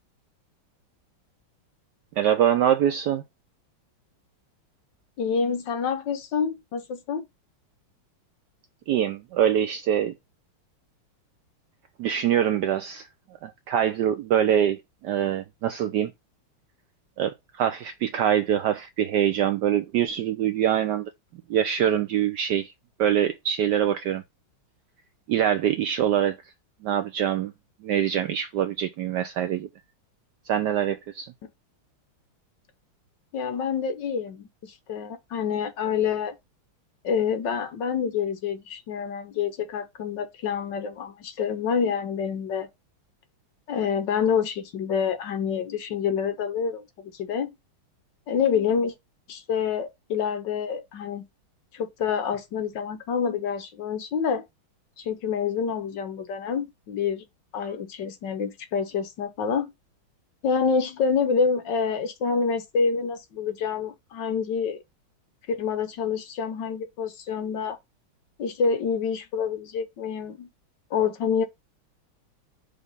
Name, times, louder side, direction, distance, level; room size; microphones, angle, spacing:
voice 1, 2.2-3.2 8.9-10.1 12.0-13.1 13.4-16.1 17.2-21.1 21.5-22.7 23.0-24.2 25.3-26.4 26.8-27.5 27.8-29.7 30.5-31.3, right 10 dB, 75° right, 1.0 m, -24 dB
voice 2, 5.2-7.2 33.3-36.4 37.0-42.7 43.7-47.5 48.3-48.9 49.3-51.3 51.7-54.4 55.0-57.2 57.5-59.7 60.4-64.8 65.5-67.8 68.4-70.5 70.9-71.4, left 6 dB, 65° left, 1.4 m, -27 dB
5.1 x 3.4 x 5.4 m
omnidirectional pair, 2.3 m